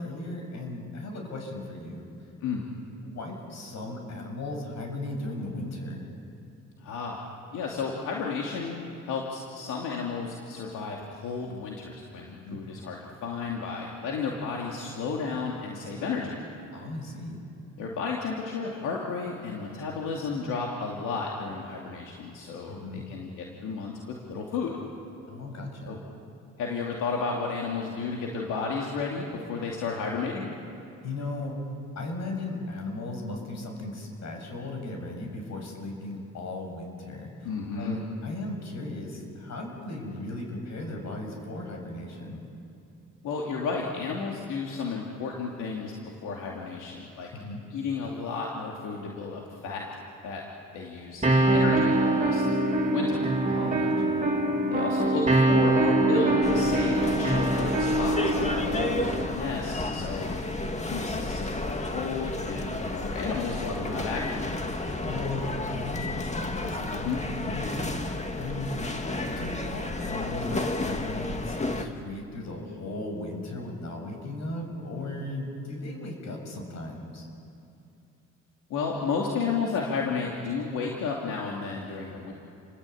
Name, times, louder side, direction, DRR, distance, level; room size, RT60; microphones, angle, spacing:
voice 1, 0.0-2.1 3.0-6.1 12.3-12.6 16.7-17.4 22.7-23.0 25.3-26.0 31.0-31.6 32.0-37.5 37.8-42.4 47.3-47.6 53.5-54.2 60.0-60.2 64.9-67.9 68.4-68.7 69.4-77.3, left 2 dB, 65° left, 2 dB, 7.3 m, -36 dB
voice 2, 6.8-7.2 7.5-16.4 17.8-24.8 25.9-26.0 26.6-30.5 37.4-38.0 43.2-45.9 46.2-47.3 47.7-49.9 50.2-50.4 50.7-53.2 54.7-60.4 60.7-64.4 66.9-67.2 78.7-82.3, left 4 dB, 90° left, -2 dB, 2.8 m, -32 dB
sound 1, 51.2-59.3, right 2 dB, 25° right, 3.7 m, -24 dB
sound 2, 56.4-71.8, left 2 dB, 25° left, 2.1 m, -32 dB
30.0 x 21.5 x 8.8 m, 2.7 s
cardioid pair, 90°, 30 cm